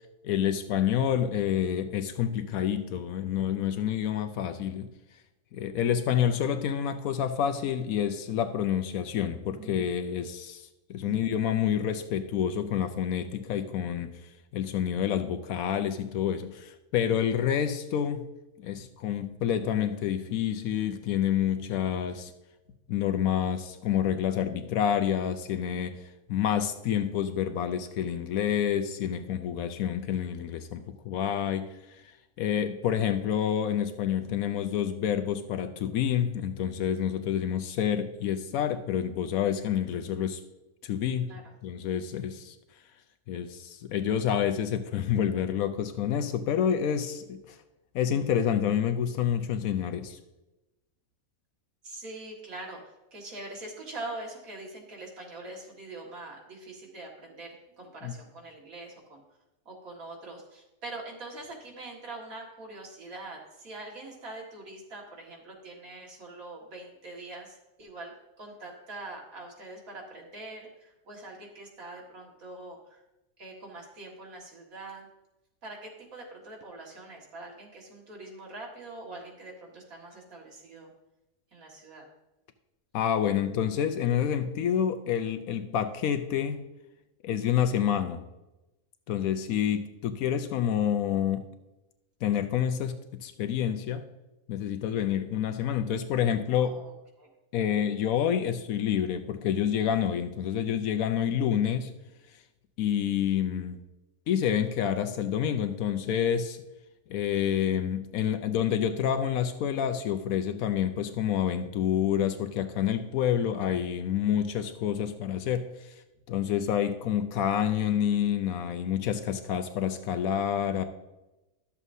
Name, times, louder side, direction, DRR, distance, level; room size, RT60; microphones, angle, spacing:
voice 1, 0.2-4.9 5.5-14.1 14.5-18.2 18.6-22.3 22.9-26.0 26.3-31.7 32.4-40.4 40.8-41.3 41.6-42.6 43.3-47.6 47.9-50.2 58.0-58.1 82.9-86.6 87.2-88.2 89.1-91.4 92.2-94.1 94.5-96.8 97.5-101.9 102.8-103.8 104.3-106.6 107.1-115.9 116.3-120.8, left 9 dB, 85° left, 9 dB, 1.0 m, -28 dB
voice 2, 41.2-41.5 51.8-59.2 59.7-73.0 73.4-75.1 75.6-80.9 81.5-82.0 96.6-96.9 97.2-97.3, right 2 dB, 75° right, -2 dB, 2.3 m, -43 dB
12.5 x 7.1 x 2.7 m, 0.99 s
omnidirectional pair, 1.5 m